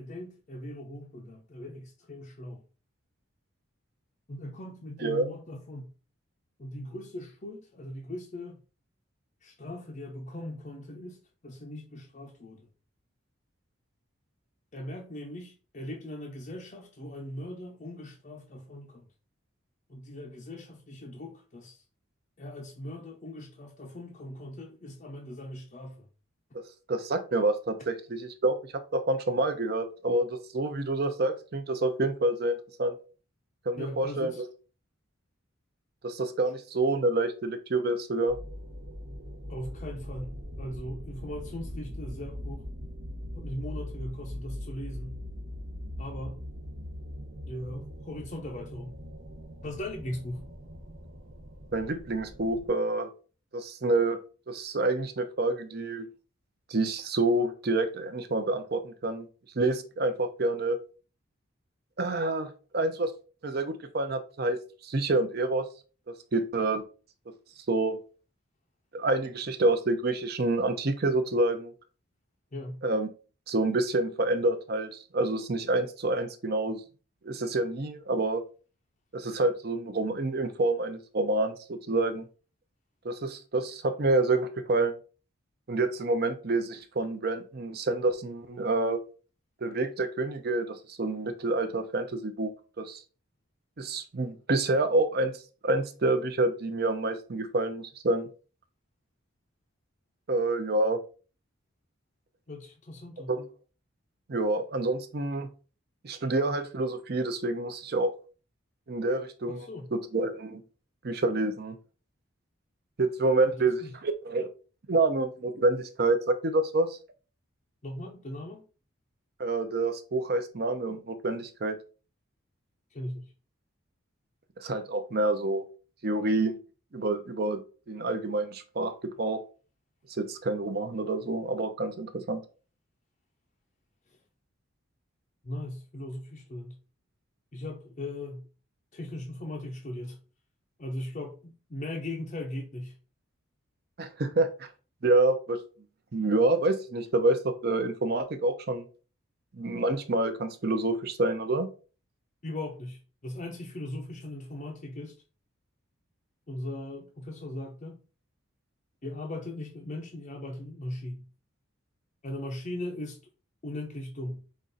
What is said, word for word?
Er denkt, er wäre hochbegabt, er wäre extrem schlau. Und er kommt mit dem ja. Wort davon. Und die größte Schuld, also die größte Strafe, die er bekommen konnte, ist, dass er nicht bestraft wurde. Er merkt nämlich, er lebt in einer Gesellschaft, wo ein Mörder ungestraft davonkommt. Und dieser gesellschaftliche Druck, dass er als Mörder ungestraft davonkommen konnte, ist am Ende seine Strafe. Das, das sagt mir was tatsächlich. Ich glaube, ich habe davon schon mal gehört. Aber das, so wie du das sagst, klingt das auf jeden Fall sehr interessant. Ich kann mir ja, vorstellen, das dass, dass das gar nicht so eine leichte Lektüre ist sogar. Auf keinen Fall. Also Informationsdichte ist sehr hoch. Hat mich Monate gekostet, das zu lesen. Aber ja, Horizonterweiterung. Was ist dein Lieblingsbuch? Mein Lieblingsbuch, äh, das ist eine, das ist eigentlich eine Frage, die, die ich so direkt nicht mal beantworten kann. Ich lese einfach gerne. Äh, eins, was mir sehr gut gefallen hat, heißt Psyche und Eros. Das geht, äh, das ist so eine Geschichte aus der griechischen Antike sozusagen. Ja. Ähm, so ein bisschen verändert halt. Also es ist nicht eins zu eins genau, ist es ja nie, aber es ist halt so ein Roman, in, in Form eines Romans sozusagen. Das ist, das hat mir sehr gut gefallen. Und jetzt im Moment lese ich von Brandon Sanderson äh, Der Weg der Könige. Das ist so ein Mittelalter-Fantasy-Buch. Das ist bisher auch eins, eins der Bücher, die mir am meisten gefallen, muss ich sagen. Äh, ja. Hört sich interessant an. Ja, ansonsten, ich studiere halt Philosophie, deswegen muss ich auch in der Richtung so. sozusagen Bücher lesen. Jetzt im Moment lese ich Name und Notwendigkeit. Sagt ihr das was? Nochmal, der Name? Äh, das Buch heißt Name und Notwendigkeit. Kenn ich nicht. Ist halt auch mehr so Theorie über, über den allgemeinen Sprachgebrauch. Ist jetzt kein Roman oder so, aber auch ganz interessant. Nice, Philosophiestudent. Ich habe äh, technische Informatik studiert. Also ich glaube, mehr Gegenteil geht nicht. ja, ja, weiß ich nicht. Da weiß doch äh, Informatik auch schon, manchmal kann es philosophisch sein, oder? Überhaupt nicht. Das einzig Philosophische an Informatik ist, unser Professor sagte, ihr arbeitet nicht mit Menschen, ihr arbeitet mit Maschinen. Eine Maschine ist unendlich dumm.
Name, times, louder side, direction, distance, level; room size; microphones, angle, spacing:
voice 1, 0.0-2.6 4.3-5.9 6.6-8.6 9.4-12.7 14.7-19.1 19.9-21.8 22.4-26.1 33.7-34.4 39.5-42.6 43.4-45.2 46.0-46.4 47.5-49.0 49.6-50.4 72.5-72.8 102.5-103.3 109.5-109.9 113.5-113.6 113.8-113.9 117.8-118.6 122.9-123.2 135.4-136.8 137.5-138.5 138.9-140.2 140.8-143.0 152.4-155.2 156.5-158.0 159.0-161.2 162.2-163.2 163.6-164.4, left 1 dB, 35° left, 0.5 m, -39 dB
voice 2, 26.9-28.6 28.9-32.9 33.7-34.3 36.0-38.4 51.7-53.1 53.5-54.2 54.5-56.1 56.7-59.3 59.5-60.8 62.0-63.1 63.4-65.7 66.3-66.8 67.7-68.0 68.9-71.7 72.8-73.1 73.5-76.8 77.2-78.4 79.1-82.3 83.0-85.0 85.7-89.0 89.6-92.5 92.8-93.0 93.8-95.3 95.6-98.3 100.3-101.0 103.3-103.4 104.3-105.5 106.0-108.1 108.9-110.6 111.0-111.8 113.0-114.5 114.9-117.0 119.4-121.8 124.6-125.6 126.0-126.6 126.9-127.6 127.9-129.4 130.1-132.4 144.0-144.7 145.0-145.6 146.1-148.9 149.5-151.7, right 2 dB, 45° right, 0.6 m, -28 dB
sound 1, 38.3-52.7, left 1 dB, 70° right, 1.3 m, -41 dB
5.3 x 2.5 x 3.9 m
head